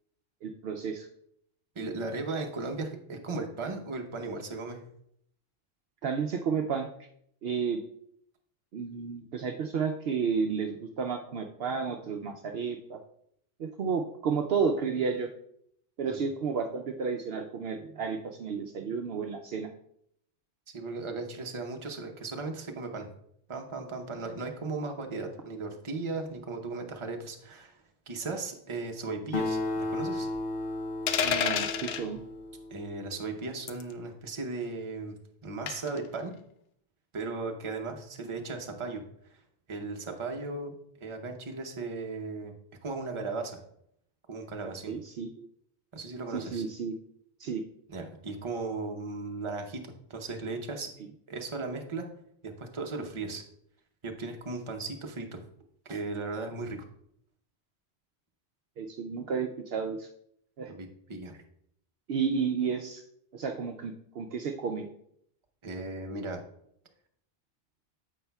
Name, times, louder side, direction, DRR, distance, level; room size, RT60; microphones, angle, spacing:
voice 1, 0.4-1.1 6.0-7.1 7.4-7.8 8.7-13.0 13.6-15.3 16.0-19.7 31.2-32.2 44.9-45.5 46.3-46.9 47.4-47.6 58.8-60.1 60.6-60.7 62.1-63.0 63.3-64.9, right 5 dB, 65° right, 4 dB, 0.7 m, -32 dB
voice 2, 1.7-4.8 16.1-16.2 20.7-23.1 23.5-27.8 28.1-30.3 32.7-36.3 37.1-39.0 39.7-40.7 41.0-42.5 42.8-43.6 44.3-45.0 45.9-46.6 47.9-50.9 51.3-52.0 52.4-53.4 54.0-55.4 55.8-56.9 60.7-61.3 65.6-66.4, right 3 dB, 30° right, 3 dB, 0.8 m, -36 dB
Acoustic guitar, 29.3-33.1, left 2 dB, 55° left, 0.9 m, -34 dB
sound 1, 31.1-32.0 33.7-33.9 35.7-36.0, left 7 dB, 90° left, 0.9 m, -29 dB
9.6 x 7.3 x 2.3 m, 0.71 s
omnidirectional pair, 1.2 m